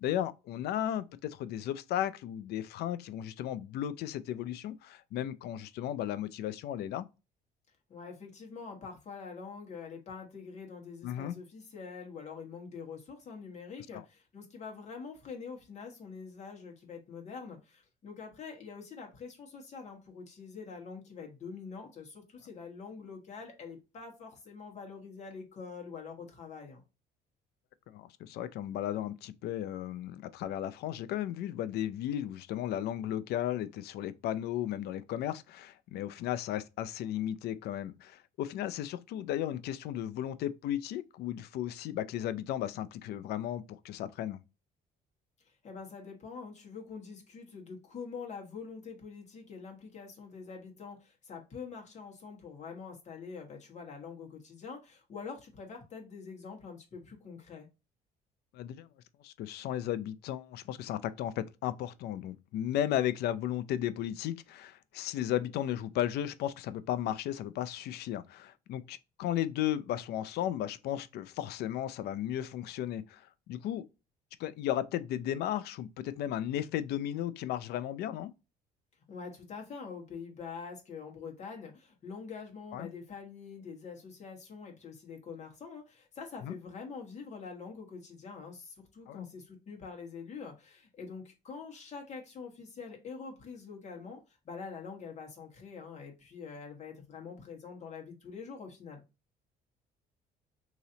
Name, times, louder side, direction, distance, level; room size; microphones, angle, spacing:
voice 1, 0.0-7.1 11.0-11.4 13.9-14.0 27.9-44.4 58.5-58.9 59.2-73.8 74.4-78.3 82.7-82.9 86.4-86.5 89.1-89.3, left 11 dB, 75° left, 0.4 m, -35 dB
voice 2, 7.9-26.8 45.4-57.7 79.1-99.0, left 5 dB, 45° left, 1.5 m, -45 dB
3.0 x 2.8 x 3.8 m
cardioid pair, 110°, 17 cm